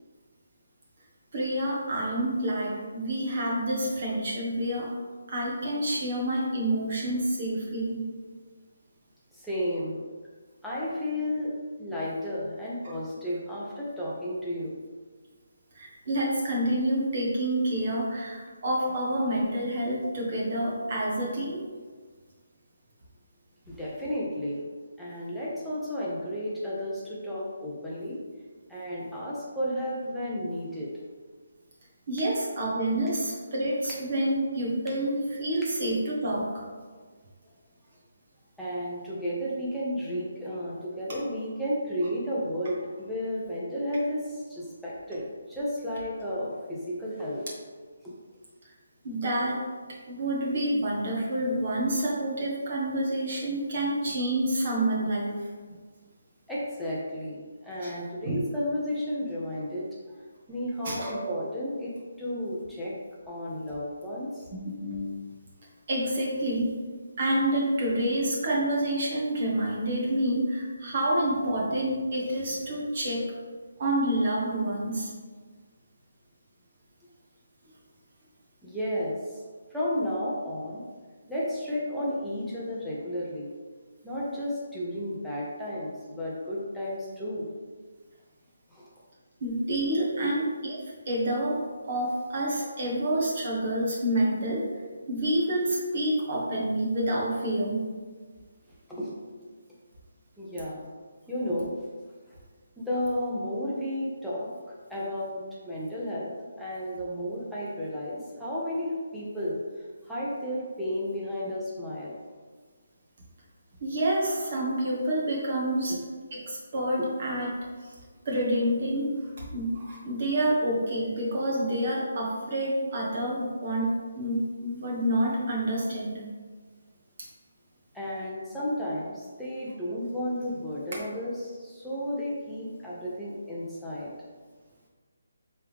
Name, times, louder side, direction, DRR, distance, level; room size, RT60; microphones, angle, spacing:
voice 1, 1.3-4.9 5.3-8.0 15.7-21.6 32.1-36.6 49.0-49.6 50.1-55.5 57.8-57.9 58.2-58.4 60.8-61.4 64.8-65.3 65.9-66.7 67.2-73.3 73.8-75.1 89.4-90.8 91.1-94.7 95.1-97.8 113.8-115.9 116.3-117.5 118.2-119.1 119.5-126.2, right 1 dB, 30° right, -3 dB, 1.4 m, -28 dB
voice 2, 9.3-10.1 10.6-11.5 11.8-14.7 23.7-24.7 25.0-28.2 28.7-30.9 38.6-47.4 48.0-48.1 56.5-60.2 60.5-62.9 63.3-64.4 78.6-79.4 79.7-80.8 81.3-83.5 84.0-87.6 88.7-88.9 98.9-99.2 100.4-100.9 101.3-101.7 102.8-106.3 106.6-109.6 110.1-112.1 115.9-116.0 117.0-117.1 127.9-134.1, equal, ahead, -9 dB, 0.6 m, -33 dB
7.8 x 3.5 x 3.5 m, 1.5 s
hypercardioid pair, 180°, 0 cm